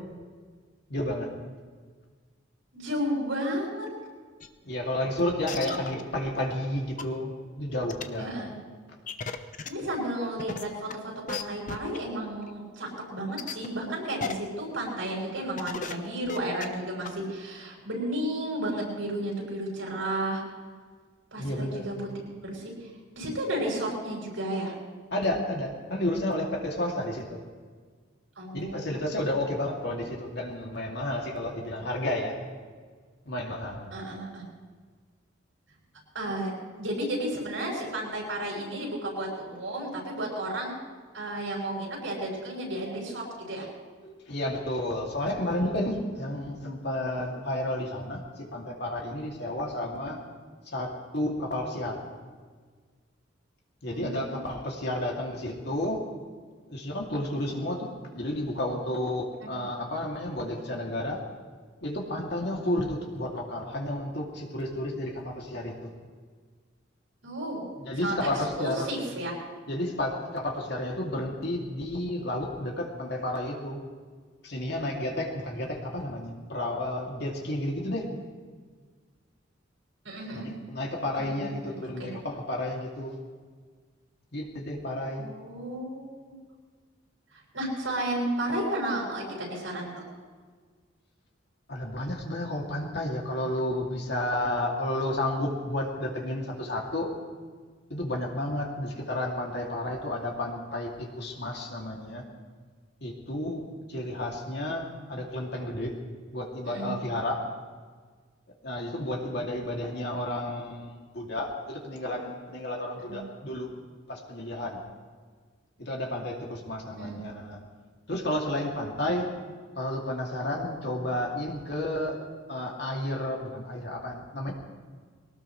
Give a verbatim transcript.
Jauh banget. Jauh banget. Iya, kalau lagi surut ya kayak pagi-pagi gitu, itu jauh ya. Ini sambil ngeliat foto-foto pantai Parai emang cakep banget sih. Bahkan kayak di situ pantainya itu emang warnanya biru, airnya juga masih bening banget, birunya tuh biru cerah. Pasirnya ya, juga putih bersih. Di situ ada resortnya juga ya? Ada, ada. Kan diurusnya oleh P T swasta di situ. Oh. Jadi fasilitasnya udah oke banget kalau di situ, dan lumayan mahal sih kalau dibilang harga ya. Lumayan mahal. Uh, uh, uh, jadi jadi sebenarnya si Pantai Parai ini dibuka buat umum, tapi buat orang uh, yang mau nginep ya ada juga nyediain resort gitu ya? Iya betul. Soalnya kemarin juga nih yang sempat viral di sana, si Pantai Parai ini disewa sama satu kapal pesiar. Jadi ada kapal pesiar datang ke situ, terusnya kan turis-turis semua tuh. Jadi dibuka untuk uh, apa namanya buat devisa negara. Itu pantainya full ditutup buat lokal, hanya untuk si turis-turis dari kapal pesiar itu. Oh, jadi si kapal pesiar, ya? Jadi kapal pesiarnya itu berhenti di laut dekat Pantai Parai itu. Sininya naik getek, bukan getek apa namanya, perahu jet ski gitu-gitu deh. Naik ke Parainya gitu, turun dari kapal ke Parai gitu. Gitu deh Parai. Oh. Nah selain Parai mana lagi kita di sana tuh? Ada banyak sebenarnya kalau pantai ya, kalau lu bisa, kalau lu sanggup buat datengin satu-satu, itu banyak banget. Di sekitaran Pantai Parai itu ada Pantai Tikus Mas namanya. Itu ciri khasnya ada kelenteng gede buat ibadah vihara. Nah itu buat ibadah-ibadahnya orang Buddha, itu peninggalan peninggalan orang Buddha dulu pas penjajahan. Itu ada Pantai Tikus Mas namanya. Terus kalau selain pantai, kalau lu penasaran, cobain ke uh, air, bukan air apa namanya?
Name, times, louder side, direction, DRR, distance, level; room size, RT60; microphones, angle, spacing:
voice 1, 0.9-1.3 4.6-8.3 21.4-21.9 25.1-27.4 28.5-32.4 33.3-33.9 44.0-50.2 50.7-52.0 53.8-56.0 56.7-61.2 61.8-65.9 67.8-68.9 69.7-73.8 74.4-78.1 80.3-83.2 84.3-85.3 91.7-97.1 97.9-102.2 103.0-106.0 106.3-107.4 108.6-113.7 114.1-114.8 115.8-117.6 118.1-119.3 119.8-122.2 122.5-124.5, left 1 dB, 55° left, -1 dB, 2.6 m, -31 dB
voice 2, 2.7-3.9 5.5-5.7 8.2-8.5 9.7-10.9 11.3-20.4 21.3-22.1 22.4-22.6 23.1-24.7 28.4-28.9 33.9-34.4 36.1-36.5 36.8-40.7 41.1-43.7 53.9-54.4 59.4-59.6 67.2-67.6 67.9-68.1 68.6-69.3 80.0-80.6 81.3-82.1 85.2-86.4 87.5-90.0 106.6-106.9 113.1-113.2 117.0-117.2, right 1 dB, 85° right, -3 dB, 6.4 m, -33 dB
sound 1, 4.4-4.5 4.9-5.0 5.5-6.0 6.6-6.7 7.0-7.1 7.9-8.0 9.1-9.7 10.4-10.9 11.3-11.4 11.7-12.0 12.4-12.5 13.4-13.7 14.2-14.3 14.7-14.8 15.3-15.4 15.6-15.9 16.2-16.6 17.0-17.1, left 5 dB, 40° left, 0.9 m, -34 dB
23.0 x 18.5 x 3.2 m, 1.5 s
head